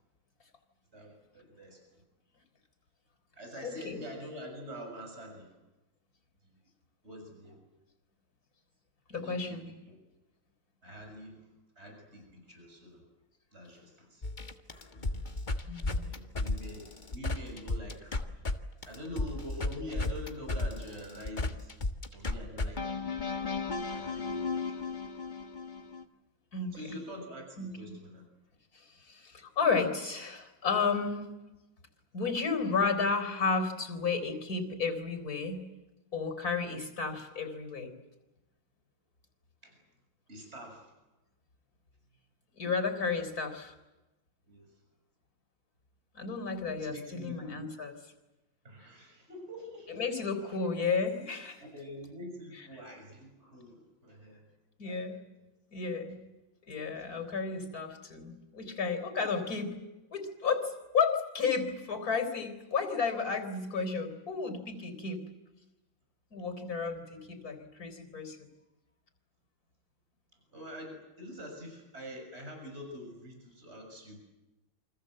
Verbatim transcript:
That very nice one. As I said, me, Okay. I don't I don't know how to answer the, the what's the name? The Take question. picture. I hardly I hardly take pictures, so that's just it. Me men me men don't like, I don't know, but for me I don't know how to generalize it. For me I don't like taking pictures. So it's your Okay. turn to ask me question now. All right. Um, would you rather have to wear a cape everywhere or carry a staff everywhere? The staff. You rather carry a staff. Yes. I don't like that It you're makes stealing my you answers. It makes you look cool, yeah? it makes you look wise, look cool. Uh, Yeah. Yeah. Yeah. I'll carry the staff too. Which kind? What kind of cape? Which what? What cape? For Christ's sake! Why did I even ask this question? Who would pick a cape? Walking around with a cape like a crazy person. oh, I, it looks as if I, I have a lot of riddles to ask you.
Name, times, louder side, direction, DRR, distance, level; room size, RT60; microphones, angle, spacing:
voice 1, 0.9-2.0 3.4-5.5 6.5-6.6 7.0-7.6 9.1-9.6 9.9-10.0 10.8-11.4 11.8-13.0 13.5-14.2 14.9-15.3 16.0-18.1 18.9-21.7 22.1-23.6 23.9-25.0 26.7-28.2 39.6-39.8 40.3-40.9 44.5-44.7 46.8-47.4 48.6-50.0 51.6-54.5 54.8-55.2 57.1-57.4 70.5-74.2, equal, 35° right, 3 dB, 6.9 m, -45 dB
voice 2, 3.6-4.0 9.1-9.7 15.7-16.0 26.5-27.0 27.6-27.9 29.1-31.3 32.1-35.6 36.1-37.9 42.5-43.7 46.1-48.0 49.9-51.6 54.8-55.2 55.7-56.2 56.7-59.7 60.1-65.2 66.3-68.5, left 5 dB, 50° left, 7 dB, 4.4 m, -32 dB
sound 1, 14.2-18.6 18.8-26.0, left 3 dB, 25° left, 1.4 m, -34 dB
28.5 x 25.0 x 7.8 m, 1.0 s
omnidirectional pair, 2.1 m